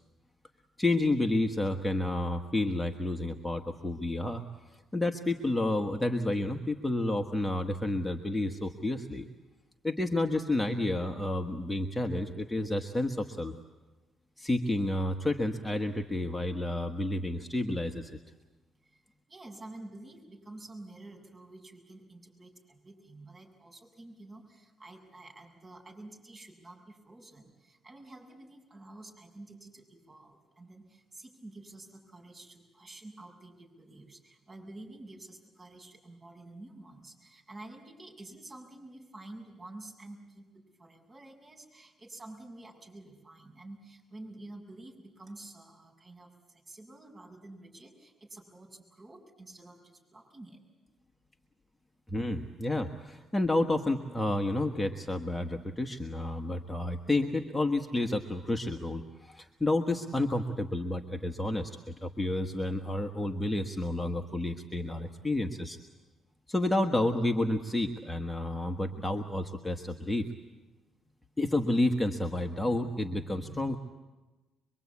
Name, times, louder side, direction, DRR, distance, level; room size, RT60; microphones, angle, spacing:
voice 1, 0.8-4.4 4.9-9.3 9.8-13.5 14.4-18.2 52.1-65.8 66.5-70.3 71.4-73.8, left 1 dB, 10° left, 4 dB, 1.4 m, -30 dB
voice 2, 19.3-50.6, right 2 dB, 30° right, 2 dB, 7.1 m, -49 dB
25.0 x 23.5 x 8.5 m, 1.2 s
cardioid pair, 90°, 0 cm